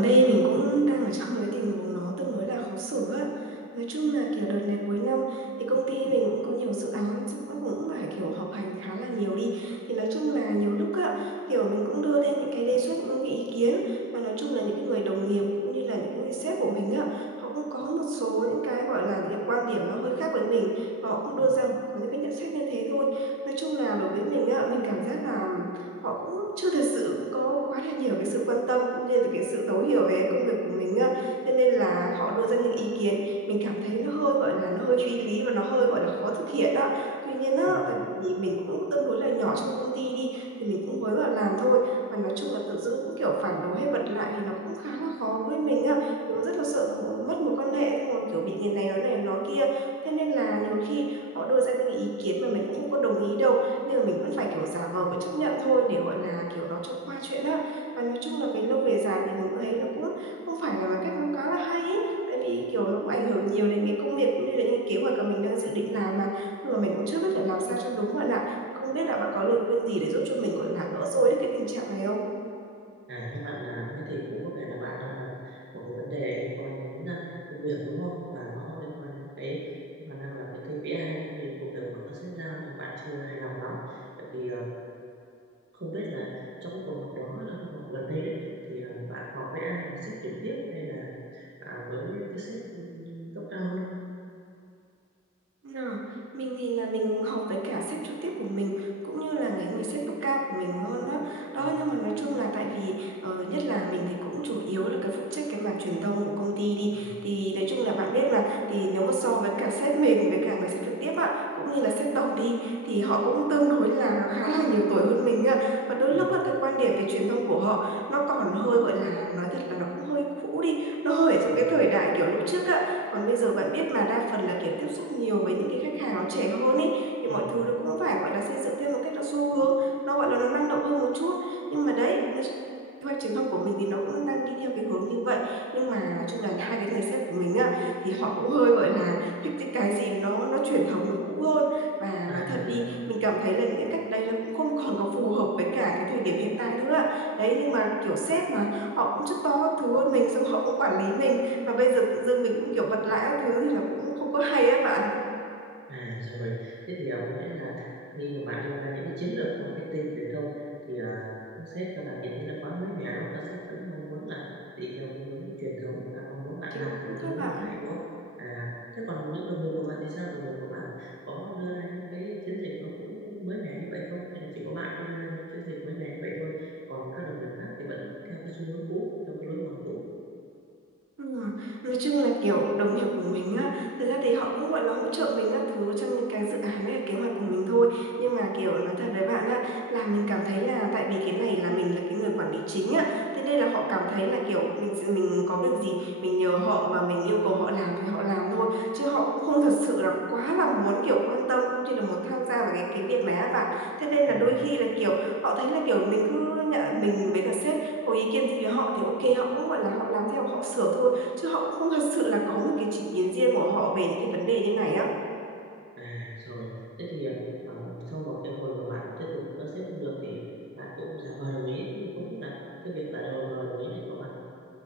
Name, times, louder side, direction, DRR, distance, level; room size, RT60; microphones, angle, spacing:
voice 1, 0.0-3.3 3.7-72.2 95.6-96.0 96.3-132.5 133.0-142.8 143.1-155.1 166.7-166.9 167.2-167.7 181.2-215.1, right 2 dB, 85° right, 0 dB, 0.8 m, -26 dB
voice 2, 73.1-79.7 80.0-84.7 85.7-91.1 91.3-93.8 101.6-101.8 106.9-107.1 116.1-116.3 121.5-121.6 127.3-127.5 142.2-142.9 155.9-161.3 161.6-164.4 164.8-168.0 168.4-180.0 204.3-204.4 216.0-216.7 217.0-217.4 217.7-220.4 220.7-222.5 222.8-224.3, right 1 dB, 60° right, -4 dB, 1.4 m, -35 dB
7.7 x 7.4 x 2.8 m, 2.4 s
head